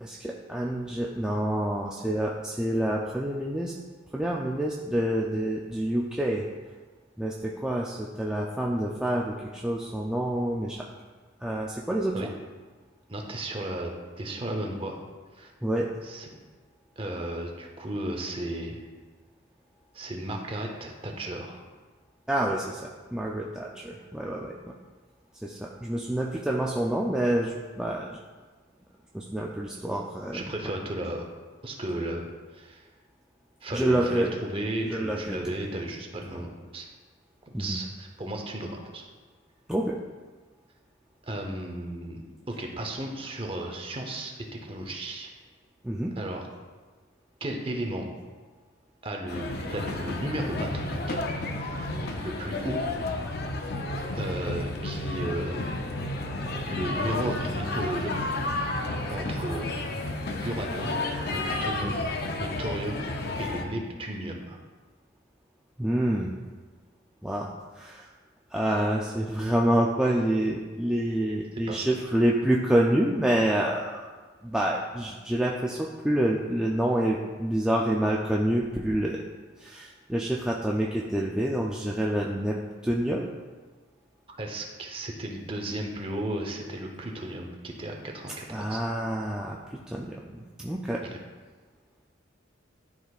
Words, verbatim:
Est-ce que Ange... Non, c'est la, c'est la première ministre, première ministre de, de- du U K. Mais c'était quoi? C'était la femme de fer ou quelque chose, son nom m'échappe. Euh, c'est quoi les options? Oui. Non, t'es sur la, t'es sur la bonne voie. Ouais. C'est- euh, du coup, euh, c'est, c'est Margaret Thatcher. Ah oui, c'est ça. Margaret Thatcher. Ouais, ouais, ouais, ouais. C'est ça. Je me souviens plus tellement son nom, mais je, bah, je, je me souviens un peu l'histoire. euh, Je préfère te la, parce que le, je fallait, fallait le l'appelais. trouver, Je tu, tu l'appelais. l'avais, t'avais juste pas le nom. Mhm. C'est- Pour moi, c'est une bonne réponse. Ok. Euh, ok, passons sur euh, sciences et technologie. Mhm. Alors, quel élément a le, la- le numéro atomique le plus haut euh, qui euh, le numéro atomique le plus haut entre l'uranium, le plutonium, le thorium et le neptunium? Hmm. Wow. Euh, c'est vraiment pas les, les, C'est les pas ça. chiffres les plus connus, mais euh, bah, j'ai l'impression que plus le, le nom est bizarre et mal connu, plus le, le chiffre atomique est élevé, donc je dirais le neptunium. Presque, c'était le deuxième plus haut, c'était le plutonium qui était à quatre-vingt-quatorze. Ah, plutonium. Ok. Ok.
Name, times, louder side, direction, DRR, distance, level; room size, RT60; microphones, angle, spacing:
voice 1, 0.0-3.7 4.1-6.4 7.2-10.8 11.4-12.3 15.6-15.9 22.3-24.7 25.4-28.2 29.1-30.4 33.7-34.3 34.8-35.5 37.5-37.8 39.7-40.0 45.8-46.1 65.8-66.3 67.2-68.1 68.5-74.0 74.4-79.2 79.6-82.6 82.8-83.3 88.5-91.0, right 1 dB, 5° right, -3 dB, 0.3 m, -27 dB
voice 2, 13.1-13.9 14.2-15.0 15.3-15.5 16.0-16.3 17.0-18.8 19.9-21.6 30.3-31.3 31.6-32.3 32.5-32.8 33.6-36.9 37.4-39.0 41.2-42.2 42.5-45.3 46.2-46.5 47.4-48.1 49.0-51.2 52.2-52.8 54.1-55.6 56.7-58.4 59.1-59.7 60.4-61.0 61.3-62.0 62.4-63.0 63.3-64.6 71.7-71.9 84.3-88.8 91.0-91.2, right 1 dB, 25° right, 2 dB, 0.7 m, -34 dB
sound 1, 49.3-63.6, left 2 dB, 55° left, 0.6 m, -31 dB
12.0 x 4.0 x 2.4 m, 1.4 s
head